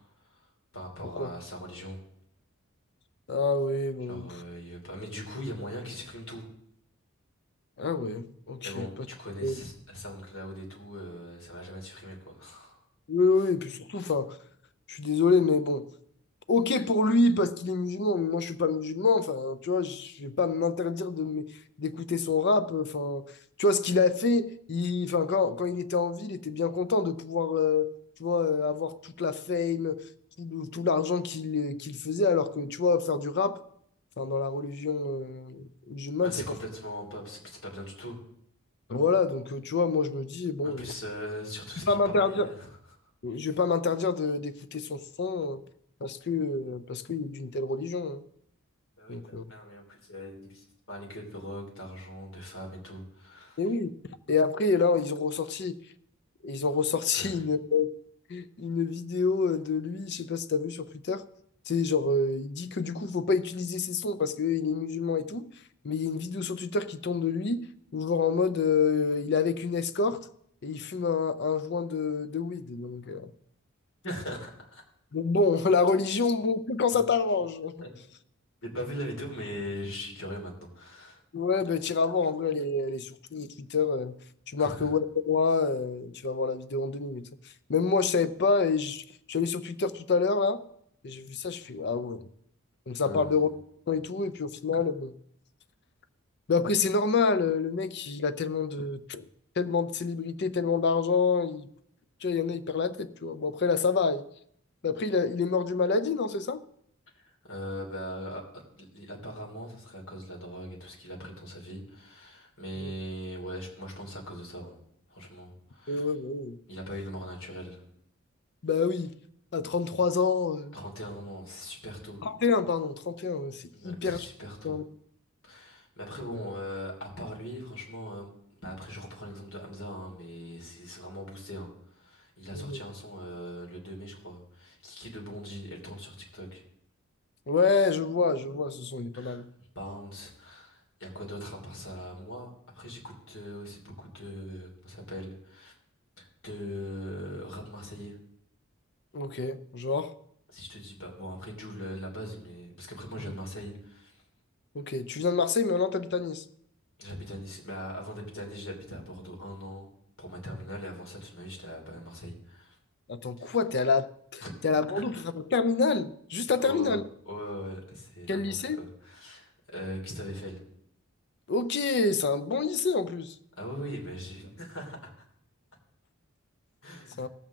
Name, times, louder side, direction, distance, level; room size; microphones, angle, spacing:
voice 1, 0.2-0.5 0.7-2.0 4.1-6.5 8.6-12.8 36.2-38.2 40.6-42.7 49.0-53.6 57.1-57.4 74.0-74.8 76.1-76.2 76.9-77.0 77.8-77.9 78.6-81.2 84.6-84.9 93.0-93.5 107.1-114.8 115.1-116.1 116.7-117.8 120.7-122.2 123.7-124.8 125.4-128.3 128.6-136.6 139.1-139.4 139.7-145.7 146.2-148.2 150.5-154.2 157.0-159.9 160.2-162.8 163.4-163.6 164.4-164.5 164.9-165.2 166.6-167.0 167.2-170.6 173.6-175.2 176.8-177.3, equal, 80° left, 3.2 m, -40 dB
voice 2, 3.3-4.3 7.8-8.9 9.4-9.6 13.1-14.4 14.9-15.8 16.5-21.5 21.8-23.3 23.6-27.9 28.2-30.0 30.4-33.6 34.2-36.4 38.9-40.9 41.9-42.5 43.2-45.6 46.0-48.2 49.1-49.4 53.6-53.9 54.3-55.7 56.4-57.9 58.3-61.2 61.7-65.5 65.8-67.6 67.9-70.2 70.6-73.3 75.1-77.7 81.3-84.1 84.5-87.3 87.7-90.6 91.0-92.2 92.9-93.5 93.9-95.1 96.5-99.3 99.6-101.7 102.2-104.3 104.8-106.6 112.8-112.9 115.9-116.6 118.6-119.1 119.5-120.7 122.2-124.3 124.6-124.8 132.5-132.8 137.5-139.5 149.1-150.1 154.7-156.4 163.1-167.0 168.3-168.8 171.5-173.3 177.2-177.3, left 4 dB, 55° left, 0.6 m, -27 dB
18.0 x 7.4 x 3.7 m
head